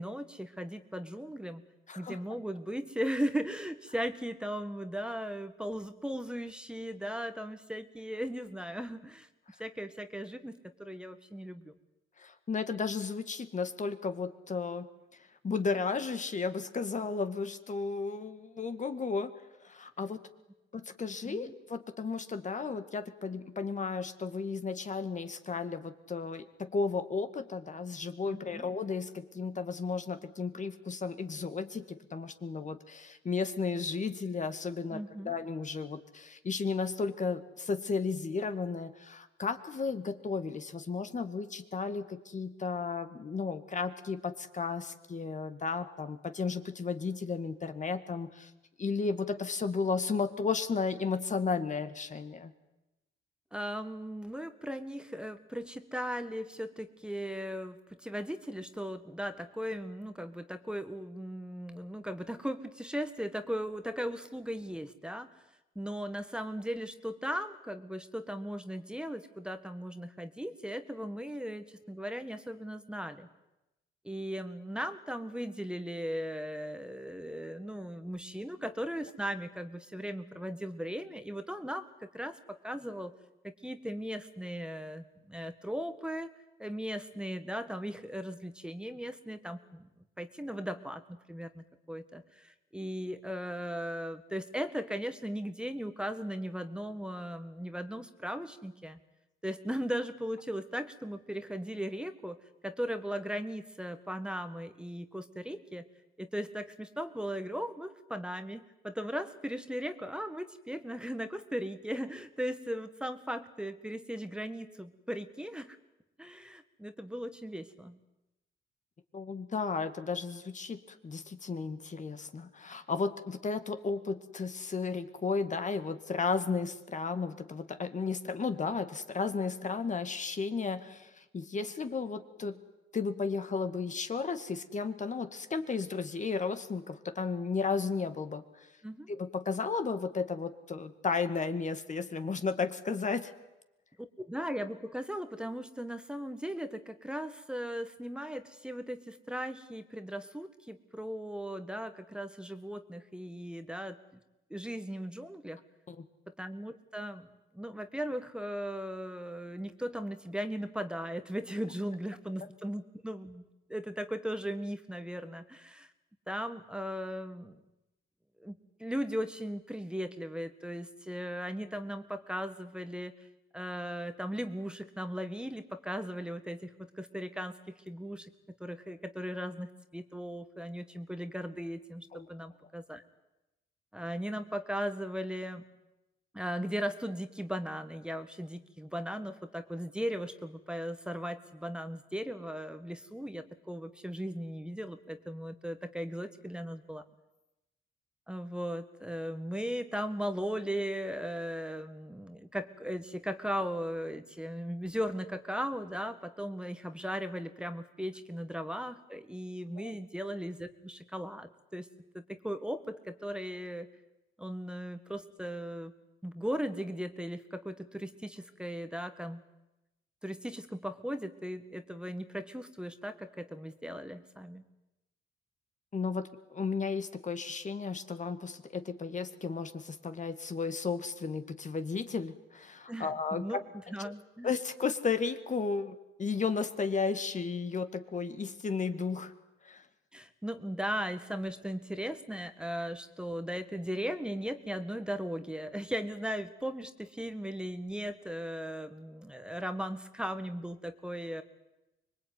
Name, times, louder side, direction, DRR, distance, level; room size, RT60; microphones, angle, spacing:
voice 1, 0.0-1.6 2.0-9.3 9.6-11.7 21.3-21.5 28.3-28.7 34.9-35.4 53.5-65.4 65.8-73.3 74.0-82.4 82.6-83.1 83.4-86.3 86.6-89.9 90.2-99.0 99.4-102.4 102.6-105.8 106.2-115.8 116.2-118.0 138.8-139.1 144.2-154.0 154.5-155.6 156.4-157.3 157.5-163.4 163.7-165.9 166.3-167.6 168.4-173.1 173.5-178.3 178.6-183.0 183.9-185.6 186.3-197.0 198.3-211.9 212.1-213.9 214.4-215.9 216.2-219.4 220.2-224.6 232.9-233.6 233.9-234.5 240.1-251.4, equal, 5° right, 10 dB, 1.8 m, -37 dB
voice 2, 1.9-2.2 12.2-14.9 15.4-19.3 19.6-20.2 20.7-48.5 48.8-52.5 119.1-132.6 132.9-138.7 139.1-143.3 155.9-156.0 182.1-182.3 209.8-209.9 225.9-233.6 234.0-234.1 234.4-239.3 239.6-239.9, left 5 dB, 40° left, 10 dB, 2.1 m, -34 dB
25.0 x 22.0 x 9.6 m, 0.96 s
cardioid pair, 90°, 20 cm